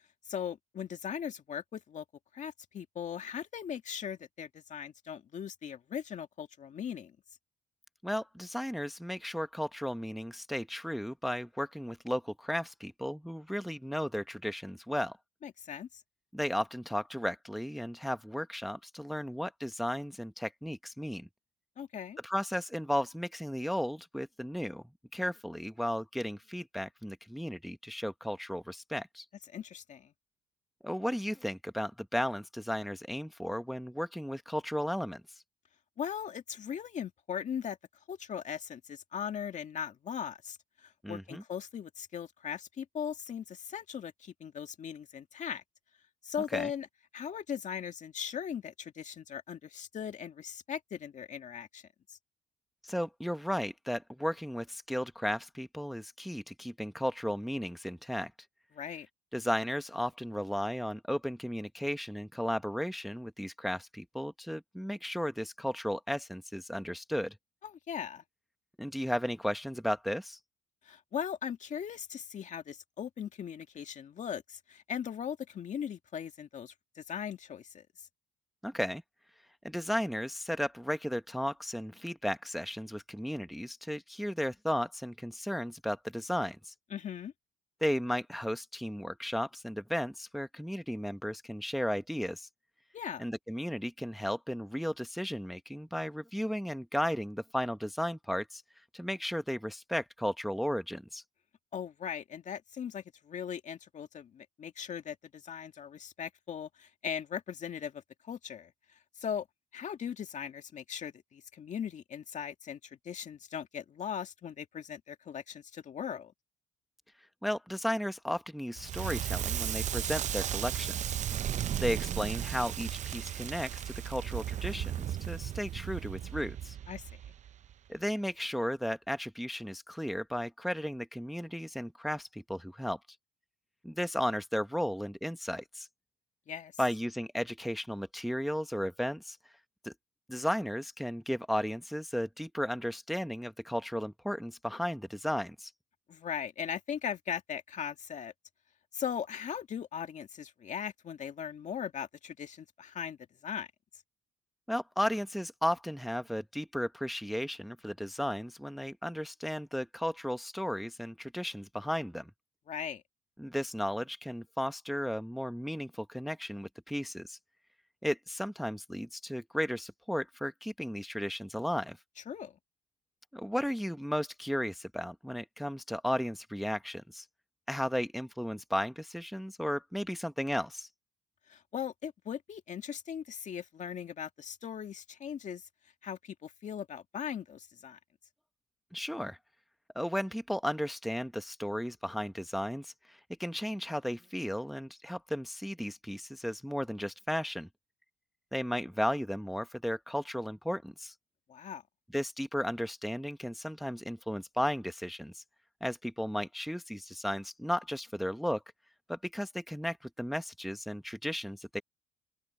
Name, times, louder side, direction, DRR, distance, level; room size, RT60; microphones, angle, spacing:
voice 1, 0.3-2.0 2.3-7.2 15.4-15.9 21.8-22.2 29.5-30.1 36.0-37.8 38.1-45.6 46.2-46.9 47.1-52.2 58.7-59.1 67.6-68.2 70.8-78.1 86.9-87.3 92.9-93.2 101.7-108.7 109.2-109.5 109.7-116.3 126.9-127.2 136.5-136.7 146.1-148.3 148.9-153.2 153.4-153.7 162.7-163.0 172.3-172.6 181.5-185.7 186.0-188.0 201.5-201.8, left 8 dB, 45° left, 1.9 m, -39 dB
voice 2, 8.0-15.2 16.3-21.3 22.2-24.8 25.1-29.2 30.8-35.2 41.0-41.4 46.5-46.7 52.8-58.3 59.3-67.3 68.8-70.4 78.6-79.0 79.6-86.7 87.8-92.5 93.2-98.6 98.9-101.2 117.4-121.2 121.7-126.8 127.9-133.0 133.8-135.9 136.8-139.4 139.8-139.9 140.3-145.7 154.7-162.3 163.4-167.4 168.0-172.0 173.3-177.3 177.7-180.9 188.9-189.4 189.9-197.7 198.5-201.1 202.1-205.4 205.8-208.6 209.1-211.8, equal, ahead, 0.9 m, -34 dB
Crackle, 118.8-127.7, right 10 dB, 45° right, 0.6 m, -35 dB
open air
cardioid pair, 110°, 17 cm